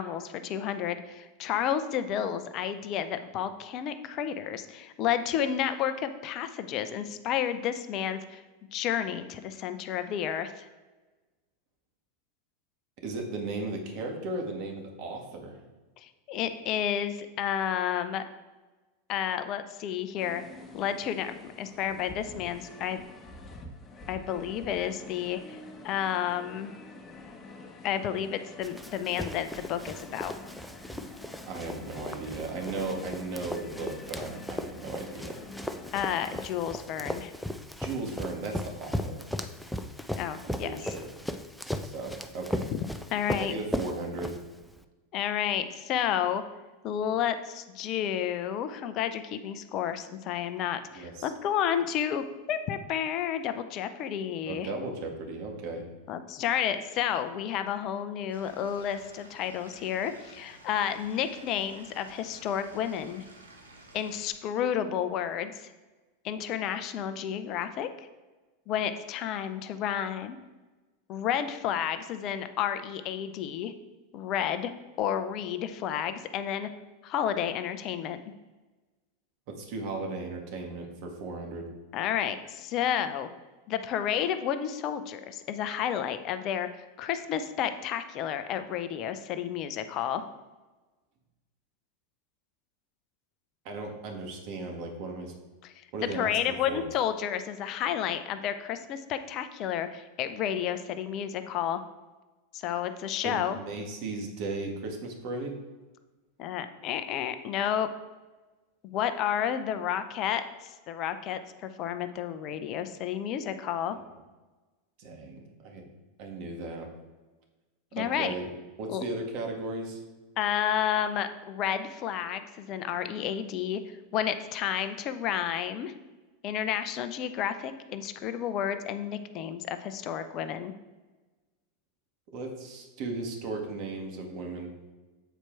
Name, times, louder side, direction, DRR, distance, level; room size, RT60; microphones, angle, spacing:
voice 1, 0.0-8.4 8.7-10.7 16.0-18.2 19.1-20.4 20.7-23.0 24.1-26.7 27.8-30.3 35.9-37.3 40.2-40.8 42.7-42.8 43.1-43.5 45.1-46.4 46.8-54.7 56.1-63.2 63.9-65.7 66.2-68.1 68.7-70.4 71.1-73.7 74.1-74.7 75.0-76.7 77.0-78.2 81.9-83.3 83.7-90.2 95.6-101.8 102.5-103.6 106.4-107.9 108.8-114.0 117.9-118.3 118.9-119.1 120.4-125.9 126.4-130.7, left 9 dB, 45° left, 10 dB, 0.6 m, -31 dB
voice 2, 13.0-15.6 31.5-35.4 37.8-39.2 40.4-41.1 41.8-42.7 43.4-44.4 50.9-51.3 54.4-55.9 79.5-81.7 93.6-95.3 95.9-96.8 103.2-105.6 113.9-114.0 115.0-115.9 116.2-116.9 117.9-118.5 118.8-120.0 132.3-134.7, right 3 dB, 55° right, 2 dB, 1.7 m, -36 dB
sound 1, 20.2-36.5, left 2 dB, 25° left, 1.1 m, -47 dB
Run, 28.6-44.8, equal, ahead, 0.5 m, -37 dB
Stream / Liquid, 58.3-64.3, right 2 dB, 85° right, 1.1 m, -53 dB
8.0 x 4.5 x 4.5 m, 1.2 s
hypercardioid pair, 90°, 0 cm